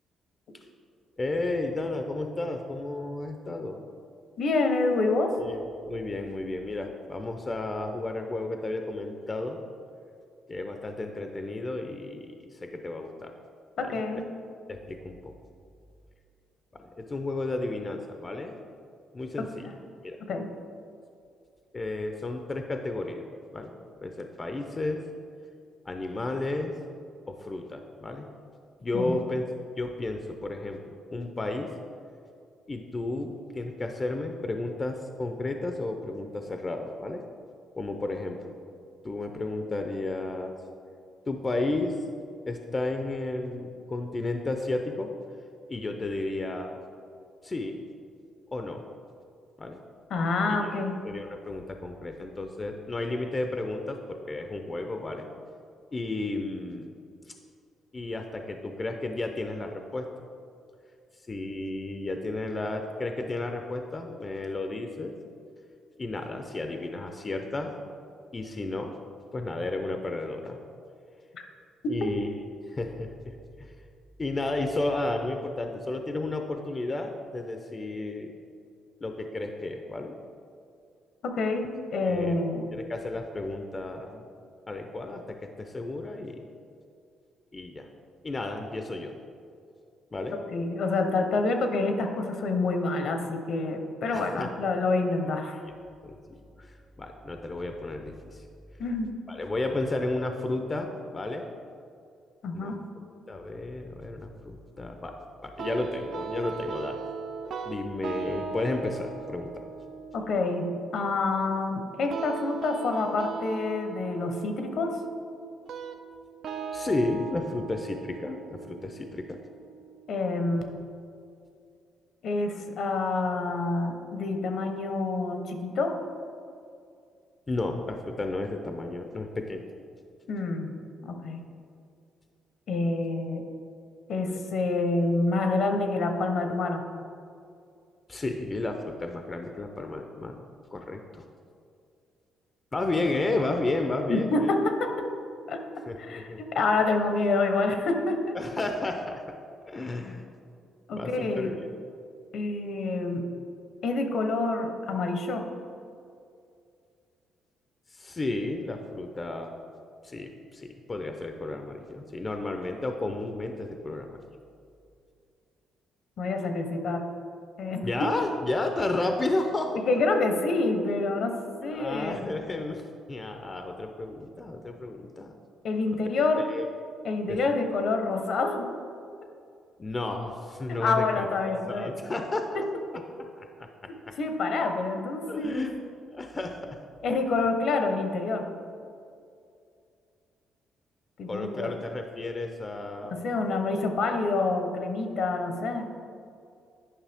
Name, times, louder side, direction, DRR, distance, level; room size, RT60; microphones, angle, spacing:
voice 1, 1.2-3.8 5.4-9.6 10.5-13.3 13.8-14.0 14.7-15.3 16.7-18.5 19.1-19.8 20.0-20.2 21.7-23.7 24.0-25.0 25.9-26.7 27.3-28.3 28.8-29.4 29.8-31.7 32.7-37.2 37.8-38.6 39.0-40.5 41.3-42.0 42.5-45.1 45.7-46.8 47.4-47.8 48.5-48.8 49.6-49.8 50.5-50.8 51.0-55.3 55.9-56.9 57.9-60.1 61.3-65.1 66.0-67.7 68.3-69.0 69.3-70.6 71.9-72.3 72.7-73.3 73.6-73.7 74.2-78.3 79.0-80.1 82.0-82.4 82.7-84.2 84.7-86.5 87.5-87.9 88.2-89.1 90.1-90.4 94.0-94.5 96.0-98.5 99.3-101.5 102.5-105.1 105.4-107.1 107.6-109.5 116.7-119.4 127.5-129.7 138.1-140.4 140.7-141.2 142.7-144.6 145.9-146.4 148.3-149.2 149.7-150.2 150.9-151.5 157.9-159.5 160.0-164.2 167.8-169.8 171.7-172.8 173.1-175.4 176.4-176.7 177.3-177.4 179.8-181.3 181.7-182.6 182.9-183.0 183.4-183.7 184.1-184.2 185.3-185.8 186.1-186.8 191.3-193.2, left 2 dB, 25° left, 5 dB, 0.5 m, -32 dB
voice 2, 4.4-5.3 13.8-14.3 19.6-19.7 20.3-20.5 28.9-29.2 50.1-50.9 71.3-71.4 72.0-72.1 81.2-82.7 90.5-95.6 98.8-99.1 102.4-102.7 110.1-110.6 110.9-114.9 120.1-120.6 122.2-125.9 130.3-130.7 131.0-131.4 132.7-133.4 134.1-136.8 144.1-144.9 145.5-145.6 146.0-148.4 150.9-151.5 152.3-153.2 153.8-155.4 166.2-167.0 167.6-167.8 169.9-171.3 171.6-172.2 175.6-176.4 177.0-178.7 180.8-181.9 182.5-182.6 183.9-185.7 187.0-188.5 191.2-191.7 193.1-195.8, left 3 dB, 65° left, 5 dB, 0.9 m, -27 dB
sound 1, 105.6-120.5, right 6 dB, 60° right, 0.5 m, -39 dB
9.9 x 5.4 x 3.5 m, 2.4 s
cardioid pair, 95°, 0 cm